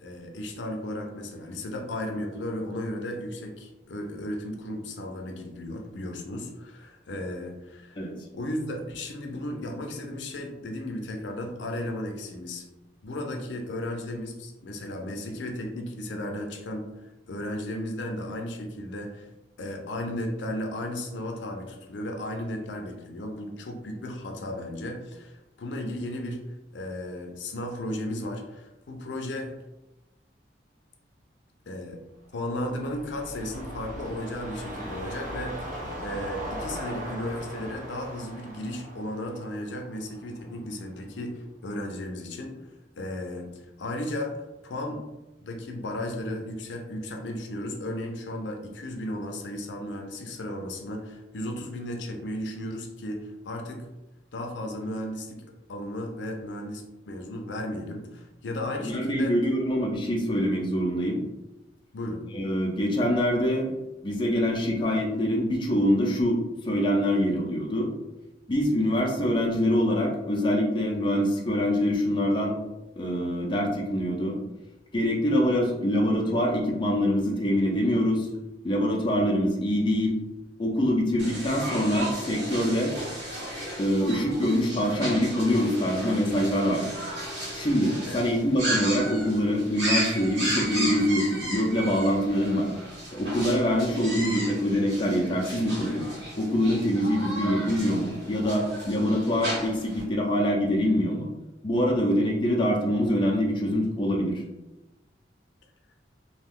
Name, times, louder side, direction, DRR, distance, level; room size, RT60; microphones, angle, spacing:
voice 1, 0.0-8.0 8.3-12.7 13.0-19.3 19.6-26.4 26.7-29.6 31.7-32.0 32.3-35.6 36.0-42.6 43.0-45.0 45.4-53.9 54.3-59.3 61.9-62.3 88.1-88.2, left 1 dB, 80° left, 2 dB, 0.5 m, -35 dB
sound 1, 32.3-40.7 41.1-41.2, equal, 45° right, 0.6 m, -39 dB
voice 2, 58.8-61.2 62.3-63.7 64.0-66.4 66.6-67.9 68.5-72.6 73.0-74.4 74.9-78.3 78.6-80.1 80.6-82.9 83.8-86.9 87.5-92.7 93.1-96.1 96.4-101.3 101.6-104.4, equal, 25° left, -1 dB, 0.5 m, -24 dB
sound 2, 81.2-100.0, right 1 dB, 80° right, 1.5 m, -34 dB
2.5 x 2.3 x 3.5 m, 1.0 s
head